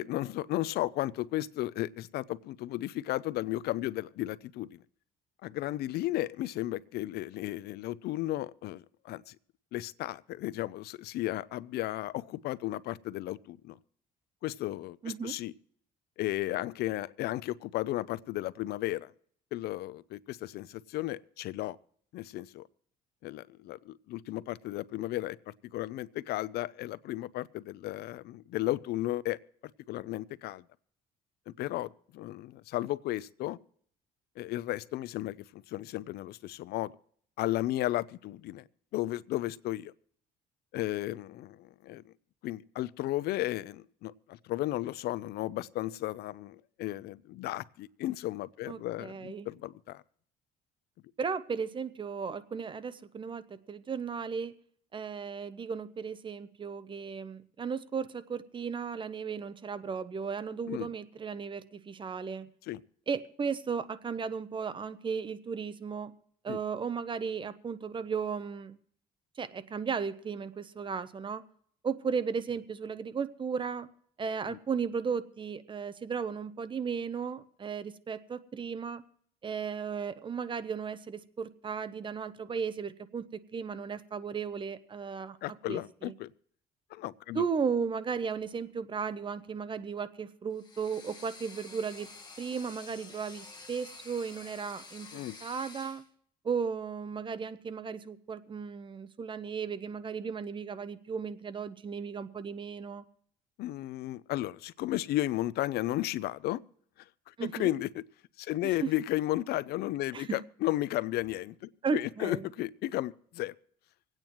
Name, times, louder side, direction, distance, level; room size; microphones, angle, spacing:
voice 1, 0.0-4.8 5.4-9.4 9.7-13.8 14.4-15.5 16.2-19.1 19.5-21.8 22.1-22.7 23.2-25.4 25.7-29.4 29.9-30.6 31.5-33.6 34.4-36.9 37.4-38.6 38.9-39.9 40.7-42.0 42.4-50.0 60.7-60.9 62.7-62.8 66.5-66.6 74.5-74.6 85.4-86.3 86.9-87.4 95.1-95.4 103.6-106.6 107.4-108.0 108.4-113.5, left 16 dB, 70° left, 0.4 m, -34 dB
voice 2, 15.0-15.3 48.7-49.5 51.2-54.5 54.9-62.5 63.1-66.1 66.4-68.8 69.4-71.4 71.8-73.9 74.2-79.0 79.4-85.4 85.7-86.1 87.3-95.1 95.4-96.0 96.4-103.0 107.4-107.7 108.6-108.9 110.1-110.4 111.8-112.4, right 6 dB, 30° right, 0.6 m, -35 dB
sound 1, 90.5-96.1, left 4 dB, 25° left, 2.1 m, -49 dB
26.5 x 8.9 x 3.0 m
cardioid pair, 110°, 17 cm